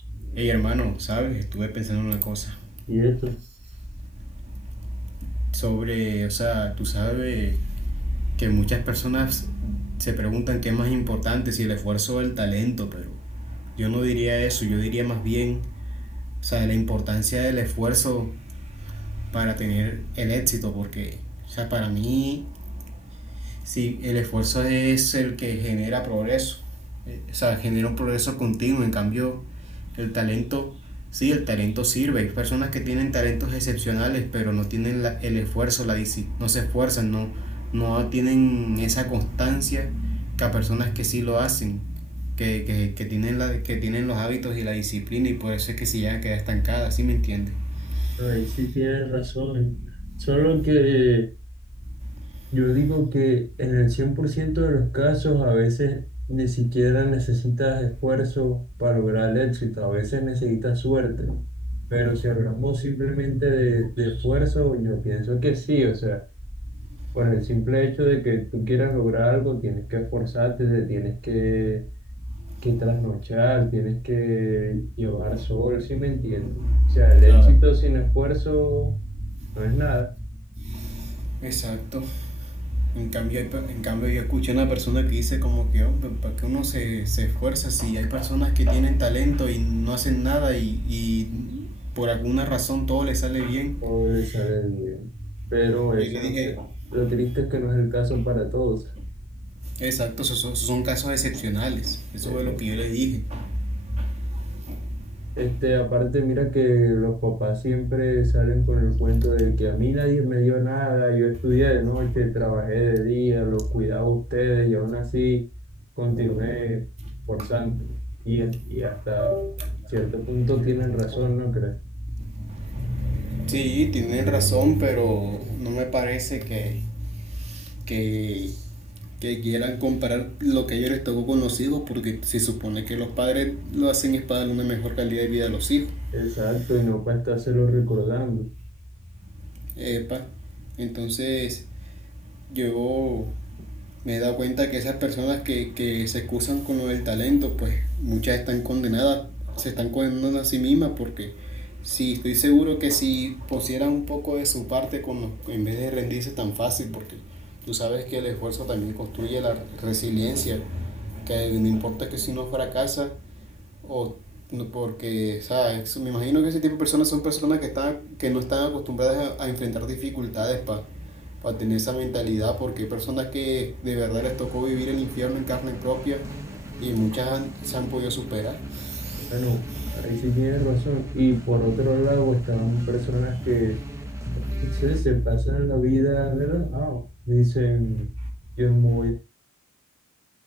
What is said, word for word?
Hey hermano, ¿sabes? Estuve pensando en una cosa. Y eso, Sobre, o sea, tú sabes que muchas personas se preguntan qué es más importante, si el esfuerzo o el talento, pero yo no diría eso, yo diría más bien, o sea, la importancia del esfuerzo para tener el éxito, porque, o sea, para mí, sí, el esfuerzo es el que genera progreso, eh, o sea, genera un progreso continuo. En cambio, el talento, sí, el talento sirve. Hay personas que tienen talentos excepcionales, pero no tienen la- el esfuerzo, la disci- no se esfuerzan, no, no tienen esa constancia que a personas que sí lo hacen, que, que, que tienen la, que tienen los hábitos y la disciplina, y por eso es que si ya queda estancada, ¿sí me entiendes? ahí sí tienes razón. Solo que yo digo que en el cien por ciento de los casos a veces ni siquiera necesitas esfuerzo para lograr el éxito, a veces necesitas suerte. Pero si hablamos simplemente de, de esfuerzo, yo pienso que sí, o sea, por el simple hecho de que tú quieras lograr algo, tienes que esforzarte, te tienes que, que trasnochar, tienes que llevar sol, ¿sí me entiendes? O sea, el Claro. éxito sin esfuerzo no es nada. Exacto. En cambio, hay pe- en cambio yo escuché a una persona que dice como que, hombre, ¿para qué uno se, se esfuerza si hay personas que tienen talento y no hacen nada y, y por alguna razón todo les sale bien? Todo le sale bien. Pero Y yo le eso, dije, lo triste es que no es el caso para todos. exacto, esos son, esos son casos excepcionales. Eso fue lo que yo le dije. Este, aparte, mira que los papás siempre salen con el cuento de que a mí nadie me dio nada, yo estudié de noche, trabajé de día, los cuidaba a ustedes y aún así continué forzando. Y, y hasta cierto punto tienen razón, ¿no crees? Sí, tienen razón, pero no me parece que, que, que quieran comparar lo que a ellos les tocó con los hijos, porque se supone que los padres lo hacen es para darle una mejor calidad de vida a los hijos. Exacto, y no para estárselo recordando. Epa, entonces yo me he dado cuenta que esas personas que, que se excusan con lo del talento, pues muchas están condenadas, se están condenando a sí mismas, porque sí, estoy seguro que si pusieran un poco de su parte con los- en vez de rendirse tan fácil, porque tú sabes que el esfuerzo también construye la resiliencia, que no importa que si uno fracasa, o no, porque, ¿sabes? Me imagino que ese tipo de personas son personas que están, que no están acostumbradas a, a enfrentar dificultades para tener esa mentalidad, porque hay personas que de verdad les tocó vivir el infierno en carne propia y muchas han- se han podido superar. Bueno, ahí sí tienes razón. Y por otro lado están personas que se, se pasan la vida relajado. Dicen, yo me voy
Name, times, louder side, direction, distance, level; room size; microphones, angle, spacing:
voice 1, 0.3-2.4 5.5-7.6 8.4-13.1 13.8-15.6 16.5-18.3 19.3-21.1 21.6-22.4 23.7-26.5 27.1-29.4 30.0-30.7 31.1-37.3 37.7-41.8 42.4-47.5 75.9-77.0 77.2-77.6 80.9-81.0 81.4-82.3 82.9-91.6 92.0-93.7 96.0-96.6 99.8-103.4 104.7-104.8 105.4-105.5 117.7-117.8 119.2-119.7 120.6-120.7 122.7-126.8 127.9-128.5 129.2-135.9 139.8-140.2 140.8-141.6 142.5-143.3 144.0-149.2 149.6-151.3 151.9-157.0 157.7-160.8 161.3-163.1 163.9-164.1 164.5-170.8 171.4-176.2 176.8-178.6, right 1 dB, 30° right, 2.1 m, -24 dB
voice 2, 2.9-3.4 48.2-49.9 50.2-51.3 52.5-56.0 56.3-61.4 61.9-66.2 67.1-71.8 72.6-79.0 79.6-80.1 93.8-95.1 95.5-96.5 96.9-98.8 102.2-102.5 105.4-115.4 116.0-116.8 117.3-117.9 118.2-119.4 119.9-121.7 136.1-138.5 179.3-179.6 179.9-183.8 184.3-188.1 188.6-189.1, equal, 45° right, 3.9 m, -23 dB
sound 1, 174.2-185.0, right 1 dB, 15° right, 1.1 m, -38 dB
15.0 x 8.4 x 2.5 m
head